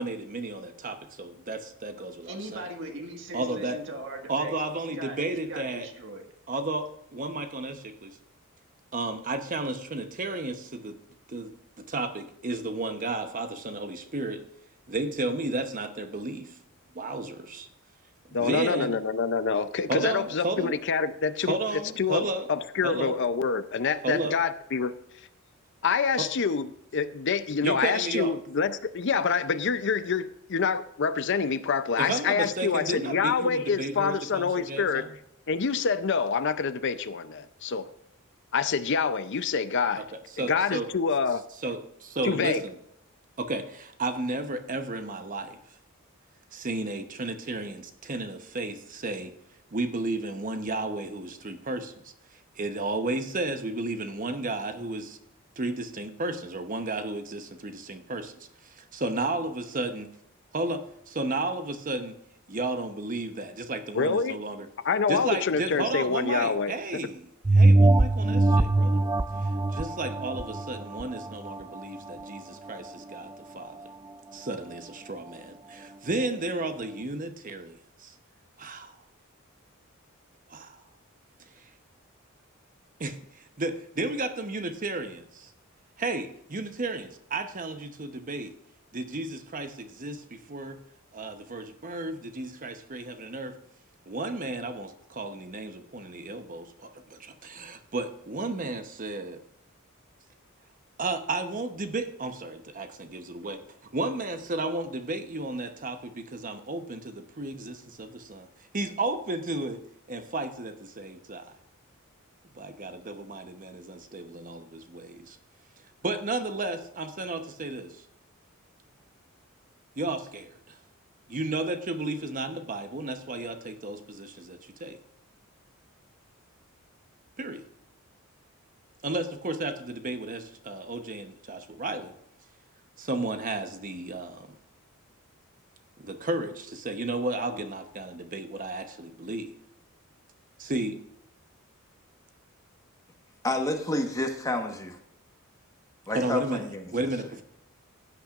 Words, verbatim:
many on that topic, so that's that goes without saying. Anybody with any sense although that, to our debate, although I've only got, debated that, destroyed. although one mic on S J, please. Um, I challenge Trinitarians to the, the the topic is the one God, Father, Son, and Holy Spirit. They tell me that's not their belief. Wowzers. No, then, no, no, no, no, no, no, no. Because that opens up too many categories. That's too, on, that's too obscure of a, a word, and that that God be. I asked you, they, you know, I asked you. Let's, yeah, but I, but you're you're you're you're not representing me properly. I, I asked you. I said Yahweh is Father, Son, Holy Spirit, and you said no. I'm not going to debate you on that. So, I said Yahweh. You say God. Okay. So, God so, is too uh so so too vague. Listen. Okay, I've never ever in my life seen a Trinitarian's tenet of faith say we believe in one Yahweh who is three persons. It always says we believe in one God who is three distinct persons, or one God who exists in three distinct persons. So now all of a sudden, hold on. So now all of a sudden, y'all don't believe that. Just like the one really? is no longer. I know all like, the Trinitarians say one Yahweh. Hey, hey, one mic on S J, brother. Just like all of a sudden, one is no longer believes that Jesus Christ is God the Father. Suddenly, it's a straw man. Then there are the Unitarians. Wow, wow. the, then we got them Unitarians. Hey, Unitarians, I challenge you to a debate. Did Jesus Christ exist before uh, the virgin birth? Did Jesus Christ create heaven and earth? One man, I won't call any names or point any elbows, but one man said, uh, I won't debate. I'm sorry, the accent gives it away. One man said, I won't debate you on that topic because I'm open to the pre-existence of the Son. He's open to it and fights it at the same time. By God, a double-minded man is unstable in all of his ways. But nonetheless, I'm sent out to say this. Y'all scared. You know that your belief is not in the Bible, and that's why y'all take those positions that you take. Period. Unless, of course, after the debate with uh, O J and Joshua Riley, someone has the um, the courage to say, you know what, I'll get knocked down and debate what I actually believe. See, I literally just challenged you. Like, on, wait a minute. Wait a minute.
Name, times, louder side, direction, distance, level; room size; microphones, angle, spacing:
voice 1, 0.0-2.6 3.3-3.8 4.3-5.9 6.5-8.2 8.9-11.0 11.3-14.4 14.9-16.6 16.9-17.7 18.3-19.0 19.9-20.8 21.4-22.5 22.8-23.2 24.0-24.4 26.2-26.3 27.6-28.4 32.0-35.1 40.0-40.1 40.3-40.9 41.6-42.7 43.4-45.6 46.5-49.3 49.7-52.1 52.6-55.2 55.6-58.4 58.6-60.1 60.5-62.1 62.5-64.7 65.1-69.0 69.7-73.8 74.3-78.1 78.6-79.0 80.5-80.8 83.0-85.5 86.0-88.5 88.9-90.8 91.1-93.6 94.1-99.4 101.0-103.6 103.9-108.5 108.7-109.8 110.1-111.4 112.5-115.4 116.0-118.0 120.0-120.8 121.3-125.0 127.4-127.6 129.0-132.1 133.0-134.6 136.0-139.5 140.6-141.0 146.1-147.4, right 2 dB, 40° right, 0.9 m, -33 dB
voice 2, 2.2-4.5 4.9-5.2 5.5-6.2, right 1 dB, 60° right, 1.7 m, -39 dB
voice 3, 18.3-21.6 22.0-24.9 25.8-35.1 35.5-37.9 38.5-40.1 40.4-41.4 42.2-42.6 63.9-64.4 64.8-66.7, left 5 dB, 55° left, 0.6 m, -26 dB
sound 1, 67.4-72.4 72.9-73.0, right 2 dB, 15° right, 0.3 m, -22 dB
voice 4, 143.4-145.0 146.1-147.1, left 1 dB, 15° left, 1.3 m, -30 dB
16.0 x 8.7 x 2.5 m
head